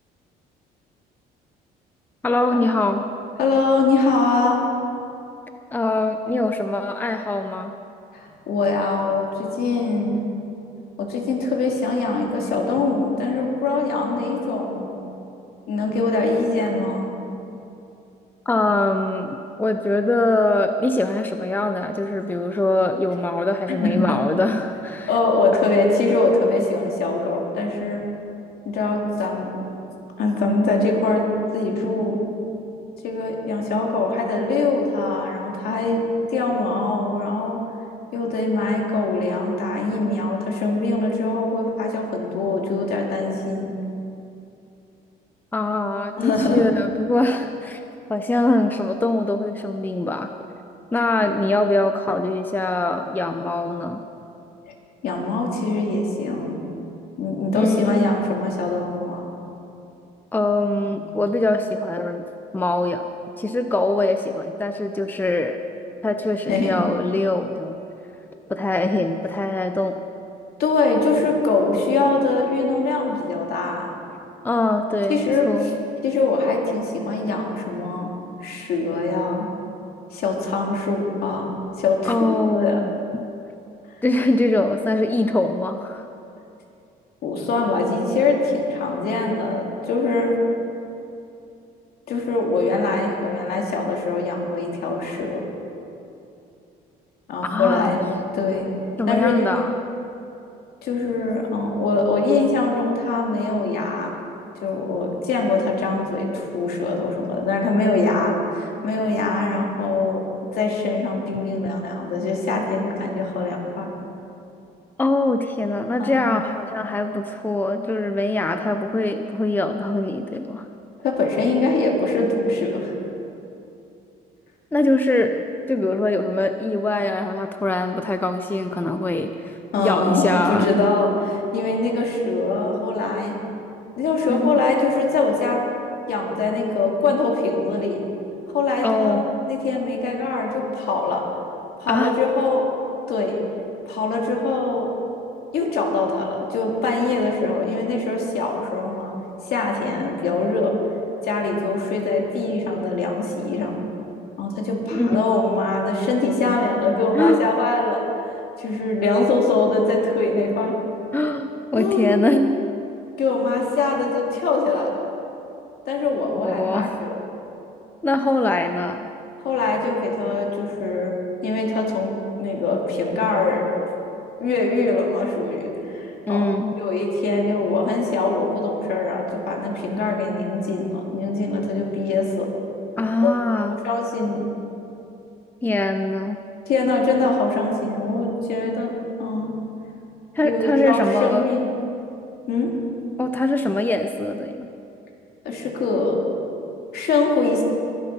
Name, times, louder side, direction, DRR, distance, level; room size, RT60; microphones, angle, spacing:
voice 1, 2.2-3.1 5.7-7.7 18.5-25.1 45.5-47.8 48.1-50.3 50.9-54.0 57.5-58.1 60.3-62.2 62.5-63.0 63.4-65.6 66.0-67.8 68.5-70.0 74.4-75.8 82.0-83.3 84.0-86.0 97.4-98.0 99.0-99.7 115.0-120.7 124.7-130.8 134.3-134.5 138.8-139.3 141.9-142.1 154.9-155.3 157.1-157.4 161.1-162.6 166.3-166.9 168.0-169.1 176.3-176.7 183.0-183.8 185.6-186.4 190.3-191.5 193.2-194.7, left 2 dB, 10° left, 7 dB, 0.6 m, -22 dB
voice 2, 3.4-4.6 8.1-10.2 11.0-15.0 15.7-17.1 23.7-24.2 25.1-28.0 28.6-29.5 30.2-31.3 31.5-32.2 33.0-36.0 36.3-37.6 38.1-43.7 46.2-46.6 51.2-51.4 55.0-56.6 57.2-59.3 66.5-66.8 70.6-73.9 75.1-75.7 76.0-78.1 78.4-79.5 80.1-82.8 87.2-90.4 92.1-95.4 97.3-98.0 98.3-98.7 99.1-99.7 100.8-104.1 104.6-110.2 110.5-113.9 116.0-116.3 121.0-122.9 129.7-133.3 134.0-135.6 136.1-138.0 138.5-139.2 139.5-141.2 141.8-142.7 143.1-143.4 143.9-144.9 145.5-149.1 149.5-150.8 151.2-153.7 154.4-158.0 158.6-160.7 161.7-162.2 163.2-165.0 165.9-167.2 169.4-171.1 171.4-173.7 174.4-176.5 176.8-182.5 183.2-183.3 183.6-184.5 186.6-188.9 189.2-189.5 190.4-191.7 192.5-192.7 195.4-196.2 196.9-197.6, left 3 dB, 65° left, 0 dB, 2.7 m, -23 dB
23.5 x 7.9 x 5.5 m, 2.7 s
cardioid pair, 110°, 17 cm